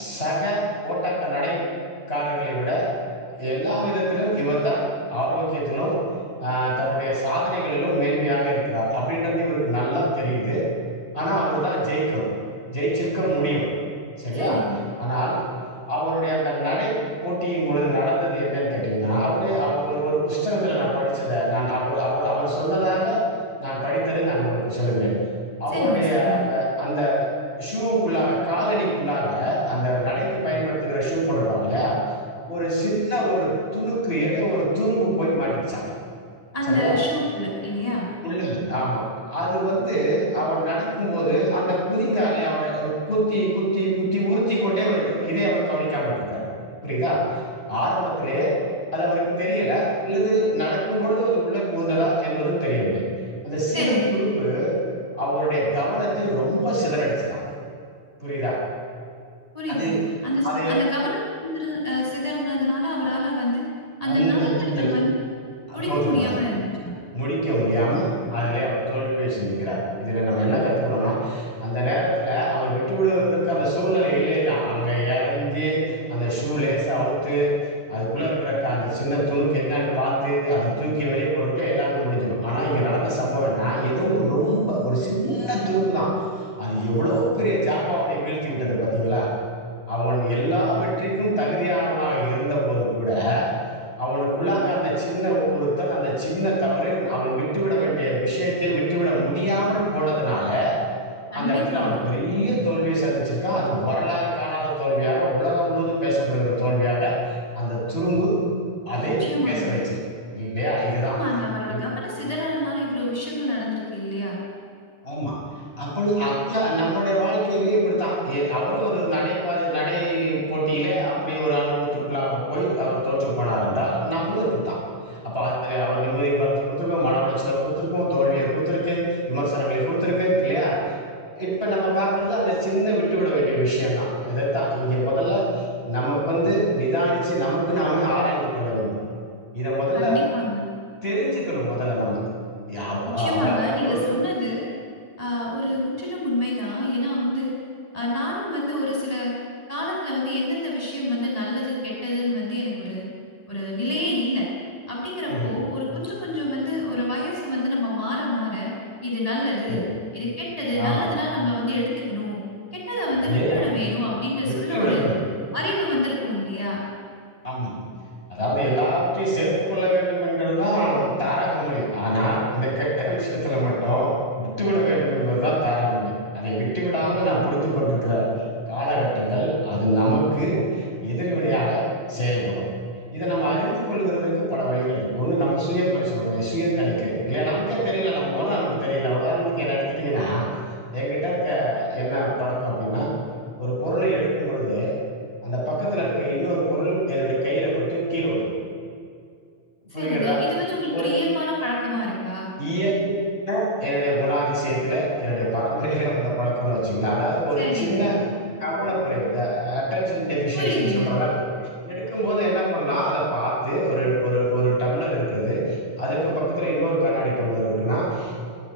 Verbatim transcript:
சக ஓட்டக்கண்ணடைக்காரர்களை விட எல்லா விதத்திலும் இவர் தான் ஆரோக்கியத்திலும், அ தன்னுடைய சாதனைகளிலும் மேன்மையாக இருக்கிறார். அப்படின்றது இவருக்கு நல்லா தெரியுது. ஆனா, அவரு தான் ஜெயிக்கணும். ஜெயிச்சிருக்க முடியும். சரியா? சரிங்க. ஆனால், அவருடைய அந்த நடை போட்டியின் பொழுது நடந்தது என்னன்னு கேட்டீங்கன்னா, அவரு அவர் ஒரு ஒரு புஸ்தகத்தில நான் படிச்சத நான் அவர் அவர் அவர் சொன்னதாக நான் படித்ததை நான் உங்களுக்கு சொல்லுகிறேன். சரிங்க, அவருடைய சொல்லுங்க. அந்த அந்த ஷூவுக்குள்ளாக காலணிக்குள்ளாக அந்த நடைக்கு பயன்படுத்துகிற ஷூ போட்டிருப்பாங்க இல்லையா? ஒரு சின்ன ஒரு துணுக்கு ஏதோ ஒரு துரும்பு போய் மாட்டிக்கிச்சாம். அந்த சரியா? ஷூக்குள்ள இல்லையா? உள்ளது. ஆமா. அது வந்து அவர் நடக்கும்போது அந்த குதிங்காலை அவரை அவர் குத்தி, குத்தி, குத்தி உறுத்திக் கொண்டே வருது. இதை அவர் கவனிக்காம விட்டிருக்கிறார். புரியுதா? ஆரம்பத்திலே அது அவருக்கு தெரியல. அல்லது நடக்கும்பொழுது அது உள்ள புகுந்ததா என்பதும் தெரியவில்லை. அந்த சிறு சரிங்க. துரும்பு அவருடைய கவனத்தை ரொம்ப சிதறடிச்சுதாம். புரியுதா? அது புரியுது. அந்த ஸ் அதை அந்த கவனம் சிதறு அ சிதறினதுனால அவரால வந்து அந்த அந்த நாட்கள நிமிடத்தில் வந்து முடிக்க முடியாம தோல்வியுற்றார். இருந்துச்சா? முடிக்க முடியாம, அதிலே அவர் தோல்வியை சந்திக்கிறார். இதுல நம்ம என்ன கத்துக்கிறோம்னா, அந்த நேரத்துல அவர் விட்டு விடுவதற்கு அந்த சூழ்நிலை இல்லை தான். அங்க இறங்கி, அந்த ஷூ லேசா அவுத்து, அதுக்குள்ள இருக்கிற க அந்த சின்ன துணுக்கு என்னன்னு பார்த்து, அத தூக்கி வெளிய போட்டுவிட்டா எல்லாமே முடிஞ்சிரும். ஆனா, இங்க நடந்த சம்பவம் என்ன, ஏதோ ஒரு ரொம்ப ஒரு சின்ன துரும்பு தான். அது எவ்வளோ பெரிய ஜாம்பவானை வீழ்த்தி விட்டது பார்த்தீங்களா? அவன் எல்லா வெற்றிக்கும் தகுதியானவனாக இருந்தபோதும் கூட, அவனுக்குள்ளாக அந்த சின்ன ஒப்புருத்தல், அந்த சின்ன தவறு அவன் விட்டுவிட வேண்டிய விஷயத்தை விட்டுவிட முடியாமல் போனதுனால, அந்த இடத்துல அவன் கண்டிப்பாக. பெரிய தோல்விய சந்திச்சிருக்கான். அது வரலாறு காணாத தோல்வியாக, உலகம் முழுவதும் பேசப்படுகிற தோல்வியாக, அந்த துரும்பு அதை பேச நிச்சயமாங்க. வைச்சிருக்கு. இல்லையா? இதுதான். ஆமா. அந்த அவரோட கவனம் சிதறல்னால இவ்ளோ விஷயங்கள் நடந்திருக்கு இல்லையா? ஆமா. அப்பொழுது அப்ப நம்முடைய வாழ்க்கையிலே இப்படித்தான். எ அவரும் ஒரு நடைபாதை நடை போட்டியிலே அப்படி ஒரு அனுபவத்திற்குள்ளாக போய் அவர் தோற்றுப் போனார் என்றால், நம்மளும் இப்படித்தான். அப்ப அதுல அவர் நிம்மதிய குலைச்சு குடுத்திருக்கும், மன உளைச்சல குடுத்திருக்கும், தோல்விய குடுத்திருக்கு, விமர்சனங்களை குடுத்திருக்கு இல்லையா? இப்ப நம்ம பார்க்கிறது அந்த சின்ன விட்டுவிட வேண்டிய விஷயம் தான். இதைத்தான் இங்கே முதல்ல நமக்கு வந்து நிதானிச்சு நமக்கு நாமே ஆராய்ந்து கொள்ள வேண்டும். இத முதல்ல கண்டிப்பாங்க. தெரிஞ்சுக்கணும் முதல்ல நம்ம. யாவ் அ நிச்சயமாங்க. உதாரணத்துக்கு நீங்க ஒரு சொன்னது அ ஒரு முற்றிலும் உண்மைதான். ஏன்னா வந்து அ நானும் வந்து ஒரு சில காலத்துல வந்து எந்தெந்த விஷயம் வந்து நல்லது, கெட்டதுன்னு வந்து எனக்கு ஒரு ஒரு நிலையே இல்ல. அப்படிங்கிறப்போ ம்ஹ்ம். ஒரு கொஞ்சம் கொஞ்சம் வந்து ஒரு வயசு வந்து நம்ம மாற மாற, இது நல்லது, ம். இது கெட்டது. ஆமா. நல்லதுனா நம்ம வந்து எடுத்துக்கணும். கெட்டத வந்து விட்டுவிட அதேதான். வேணும் அப்படின்னு சொல்ற விட்டுவிட ஒரு வேண்டும். அறிவு வந்திருக்கும் இல்லையா? ஆமா. அதாவது எல்லாவற்றையும் சேர்த்துக் கொள்ள வேண்டும் என்கிறது தான் தாரக மொழி. ஆனால், இந்த கெட்ட விஷயத்துல மட்டும் விட்டுவிட வேண்டும் என்பதுதான் தாரக மொழி. அதை விட்டுவிடாம நாம் பிடித்துக் கொண்டிருக்கிற காலகட்டங்கள், அது நமக்கு எதிர்வினையாக செயல்படும். இத நம்ம அறிந்து கொள்கிறதற்கு பல வழிகள் இருக்கு. ஒண்ணு நம்ம சுய பரிசோதனை, சுய தணிக்கை. இல்லையா? நமக்கே தெரியல. நம்ம குணம் நமக்கு தெரியல. உதாரணத்துக்கு என்ன எடுத்துட்டீங்கன்னா, என்கிட்ட இருக்க என்ன பழக்கம் அப்டின்னா, ஒரு பொருளை எடுக்கும் பொழுது, அந்த பக்கத்துல இருக்க இன்னொரு பொருள் என்னுடைய கையில பட்டு கீழ விழும். சரிங்க. புரிகிறதா? இது வந்து உங்களுக்கு ஒரு ஒரு இயல்பான பழக்கமா இருக்கா? இயல்பான என்னுடைய குணாதிசயத்துல, என்னுடைய பரம்பரையிலே வந்த பழக்கம்னு வச்சுக்கங்களேன். அதாவது ஒரு சரிங்க. சின்ன கவனக்குறைவு. இந்த அட்டென்ஷன் டெஃபிஷியன்சின்னு புரியுதுங்க. சொல்ற மாரி, எடுக்கும்போது என்ன பண்ணலாம், அத பார்த்து ஒரு ஒரு ஒரு டம்ளர் இருக்கிறது. அதற்கு பக்கத்துல இன்னொரு கண்ணாடி டம்ளர் இருக்குன்னா,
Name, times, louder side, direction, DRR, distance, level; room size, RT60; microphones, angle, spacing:
voice 1, 0.0-1.6 2.1-2.9 3.4-6.0 6.4-10.6 11.1-12.3 12.7-13.7 14.2-14.6 15.0-15.5 15.9-16.9 17.2-23.2 23.6-25.1 25.6-27.3 27.6-32.0 32.5-35.8 36.7-37.0 38.2-46.4 46.8-47.4 47.7-48.5 48.9-53.0 53.4-54.8 55.2-57.4 58.2-58.6 59.7-60.0 60.4-60.8 64.0-65.0 65.7-66.3 67.1-86.1 86.6-89.3 89.9-93.5 94.0-100.8 101.3-107.2 107.5-108.4 108.9-110.0 110.3-111.2 111.7-111.9 115.0-115.4 115.8-124.8 125.1-130.8 131.3-138.9 139.5-140.2 141.0-142.2 142.7-144.1 155.3-155.5 159.7-159.9 160.7-161.1 163.1-163.6 164.4-165.2 167.4-167.8 168.3-178.3 178.7-181.8 182.1-182.7 183.1-190.5 190.9-193.1 193.6-194.9 195.4-198.5 199.9-201.1 202.6-203.1 203.4-211.4 211.8-218.4, right 1 dB, 60° left, -4 dB, 7.2 m, -24 dB
voice 2, 14.3-14.8 25.7-26.5 36.5-38.1 53.7-54.2 59.5-63.6 64.0-65.1 65.7-66.9 101.3-102.1 109.0-109.8 111.1-114.4 139.9-140.7 143.2-144.6 145.2-147.5 147.9-149.3 149.7-153.0 153.5-154.5 154.9-158.7 159.0-159.8 160.1-162.4 162.7-165.1 165.5-166.9 200.0-202.6 207.6-208.1 210.5-211.1, left 1 dB, 30° left, -5 dB, 6.9 m, -26 dB
23.0 x 17.5 x 9.8 m, 2.2 s
omnidirectional pair, 1.2 m